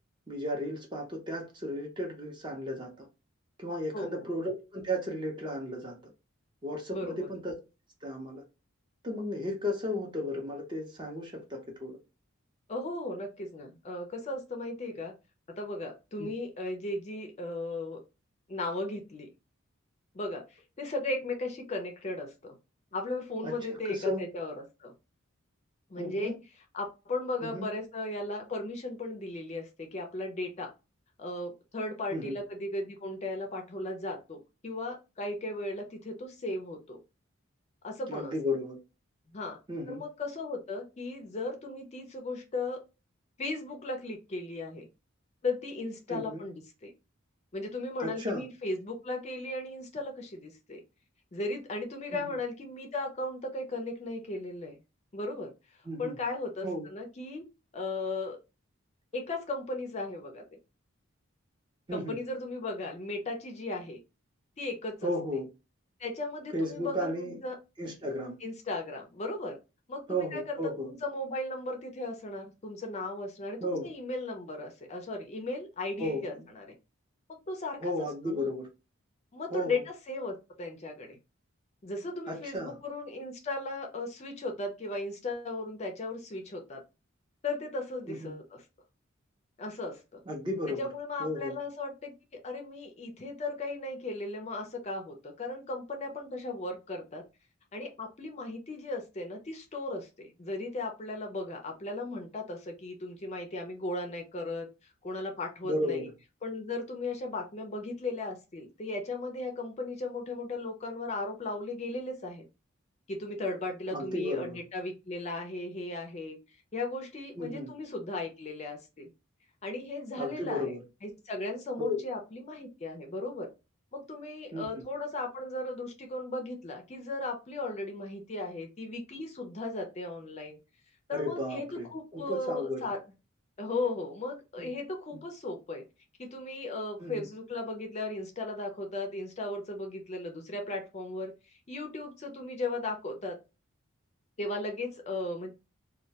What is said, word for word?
मी ज्या रील्स पाहतो त्याच रिलेटेड रील्स आणल्या जातात किंवा हो, एखादं हो. प्रॉडक्ट पण त्याच रिलेटेड आणलं जातं. WhatsAppमध्ये बरोबर. पण तसं दिसतंय आम्हाला. तर मग हे कसं होतं बरं? मला ते सांगू शकता की थोडं? अ, हो, हो. नक्कीच ना. अ, कसं असतं माहिती आहे का? आता बघा हं. तुम्ही अ, जे जी अ, नावं घेतली, बघा ते सगळं एकमेकांशी कनेक्टेड असतं. आपल्या फोनमध्ये अच्छा ते एकाच कसं? ह्याच्यावर असतं. हं, म्हणजे हं. आपण हं, बघा हं. बऱ्याचदा याला परमिशन पण दिलेली असते, की आपला डेटा अ, थर्ड हं, पार्टीला हं. कधी-कधी कोणत्या याला पाठवला जातो किंवा काही-काही वेळेला तिथे तो सेव्ह होतो. असं पण अगदी असतं. बरोबर. हां, हं, तर हं. मग कसं होतं, की जर तुम्ही तीच गोष्ट Facebookला क्लिक केली आहे, तर ती हं, Instaला हं. पण दिसते. म्हणजे तुम्ही म्हणाल, की अच्छा. मी Facebookला केली आणि Instaला कशी दिसते? जरी आणि तुम्ही हं, काय हं. म्हणाल, की मी त्या अकाउंट तर काही कनेक्ट नाही केलेलं आहे. बरोबर. हं, पण हं. काय होत हो. असतं ना, की अ, एकाच कंपनीचं आहे बघा ते. हं, हं. कंपनी जर तुम्ही बघाल Metaची जी आहे, ती एकच हो, असते. हो. त्याच्यामध्ये तुम्ही Facebook बघा आणि तुमचं Instagram. Instagram बरोबर. मग हो, तुम्ही काय हो. करता हो, हो. तुमचा मोबाईल नंबर तिथे असणार, तुमचं नाव असणार आणि हो. तुमचा ईमेल नंबर असेल अ, सॉरी ईमेल हो, आयडी हो. असणार आहे. मग तो हो, सारखाच अगदी असतो ना. बरोबर. मग तो हो, हो. डेटा सेव्ह असतो त्यांच्याकडे. जसं तुम्ही अच्छा. Facebookवरून Instaला अ, स्विच होतात किंवा Instaवरून त्याच्यावर स्विच होतात, तर ते तसंच हं, हं. दिसत असतं. असं असतं. अगदी बरोबर. त्याच्यामुळे मग हो, हो. आपल्याला असं वाटतं, की अरे मी इथे तर काही नाही केलेलं, मग असं का होतं? कारण कंपन्या पण कशा वर्क करतात आणि आपली माहिती जी असते ना, ती स्टोअर असते. जरी ते आपल्याला बघा, आपल्याला म्हणतात असं, की तुमची माहिती आम्ही गोळा नाही करत, कोणाला पाठवत नाही. बरोबर. पण जर तुम्ही अशा बातम्या बघितलेल्या असतील, तर याच्यामध्ये या कंपनीच्या मोठ्या-मोठ्या लोकांवर आरोप लावले गेलेलेच आहेत. की तुम्ही थर्ड पार्टीला अगदी तुम्ही अ, बरोबर. डेटा विकलेला आहे, हे आहे. ह्या गोष्टी हं, म्हणजे हं. तुम्ही सुद्धा ऐकलेल्या असतील. आणि हे अगदी झालेलं आहे. बरोबर. हे हो. सगळ्यांसमोरची आपली माहिती आहे, बरोबर? मग तुम्ही हं, अ, हं. थोडासा आपण जर दृष्टिकोन बघितला, की जर आपली ऑलरेडी माहिती आहे, ती विकली सुद्धा जाते ऑनलाईन, तर अरे मग हे तर बापरे! खूप खूपच अ, अवघड आहे. सा हो, हो. मग हं, हे तर हं. खूपच सोपं आहे, की तुम्ही अ, हं, हं. Facebookला बघितल्यावर Instaला दाखवतात, Instaवरचं बघितलेलं दुसऱ्या प्लॅटफॉर्मवर, YouTubeचं तुम्ही जेव्हा दाखवतात, तेव्हा लगेच अ, म्हणजे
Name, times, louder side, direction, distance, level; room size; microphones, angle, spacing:
voice 1, 0.3-3.1 3.6-6.0 6.6-7.5 8.0-8.4 9.0-12.0 16.2-16.3 23.4-23.5 23.9-24.3 26.0-26.3 27.4-27.7 32.1-32.4 38.1-38.8 39.7-40.0 46.1-46.4 48.0-48.5 52.1-52.4 55.9-56.2 56.6-56.9 61.9-62.2 65.0-65.5 66.5-67.4 67.8-68.4 70.1-70.9 73.6-73.9 76.0-76.4 77.8-78.7 79.5-79.8 82.3-82.7 88.1-88.4 90.3-90.9 91.2-91.6 105.6-106.1 113.9-114.6 117.4-117.7 120.2-120.8 121.8-122.0 124.5-124.8 131.1-132.9 134.6-134.7 137.0-137.2, left 1 dB, 20° right, 0.5 m, -34 dB
voice 2, 3.9-4.3 6.9-7.3 12.7-15.1 15.5-18.0 18.5-19.3 20.1-22.6 22.9-24.9 25.9-26.3 26.7-30.7 31.2-37.0 37.8-38.3 39.3-39.6 39.9-42.8 43.4-44.9 45.4-46.9 47.5-50.8 51.3-54.8 55.1-55.5 56.0-57.4 57.7-58.4 59.1-60.4 61.9-64.0 64.6-65.1 66.0-67.6 68.4-69.6 69.9-70.6 70.9-76.7 77.5-78.5 79.3-81.2 81.8-86.8 87.4-88.6 89.6-90.2 90.8-97.2 97.7-106.1 106.4-112.4 113.1-116.4 116.7-119.1 119.6-120.7 121.0-123.5 123.9-130.6 131.1-133.0 133.6-135.8 136.2-143.4 144.4-145.5, left 2 dB, 30° left, 0.4 m, -36 dB
2.2 x 2.1 x 2.7 m
head